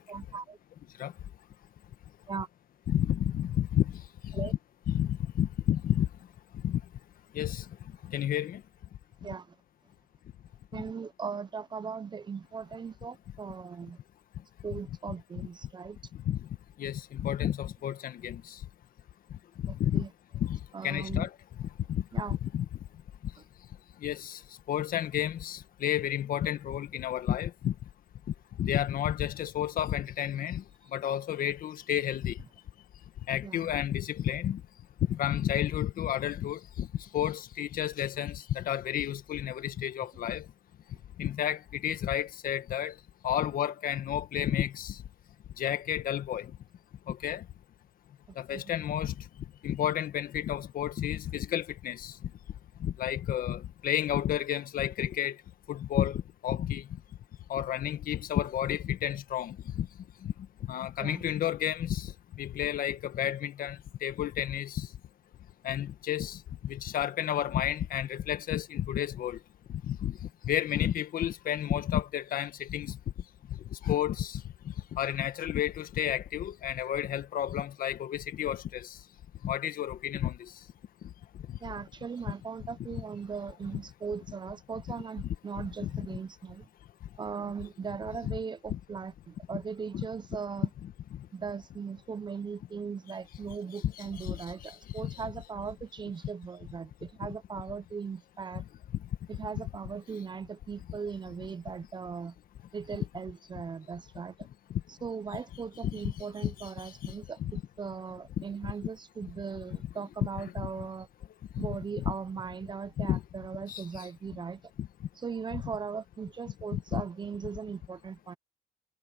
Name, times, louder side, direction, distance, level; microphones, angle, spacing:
voice 1, 0.1-0.6 2.3-2.5 4.3-4.5 9.2-9.5 10.7-14.0 14.6-16.0 19.9-20.1 20.7-21.3 22.1-22.4 23.4-23.5 31.1-31.2 33.4-33.7 48.5-48.6 61.0-61.3 81.6-86.7 87.2-90.7 91.3-98.6 99.3-102.3 102.7-104.3 104.9-111.1 111.6-114.6 115.2-118.3, right 5 dB, 25° right, 0.7 m, -39 dB
voice 2, 2.9-4.5 4.9-6.1 6.5-6.8 7.3-7.7 8.0-8.6 10.7-10.8 14.7-14.8 16.1-16.5 16.8-18.6 19.6-20.0 20.3-22.0 22.4-22.6 24.0-24.4 24.7-27.7 28.6-30.6 30.9-32.4 33.3-34.6 35.1-40.5 41.2-43.0 43.2-45.0 45.6-46.5 47.1-47.4 48.3-49.3 49.6-52.3 52.8-55.4 55.7-56.9 57.5-59.9 60.2-60.3 60.7-64.9 65.6-69.4 69.7-73.0 73.5-79.0 79.4-80.5 81.5-81.6 85.2-85.3 85.8-86.2 88.2-88.3 88.7-88.8 89.9-90.0 90.8-91.3 93.8-94.8 95.0-95.2 98.5-98.6 104.7-104.8 105.8-107.5 108.4-108.7 110.6-110.7 111.5-111.7 112.0-112.1 113.0-113.2 113.7-114.4 114.8-114.9 115.5-115.6 116.7-117.0, left 11 dB, 55° left, 1.6 m, -31 dB
cardioid pair, 110°, 17 cm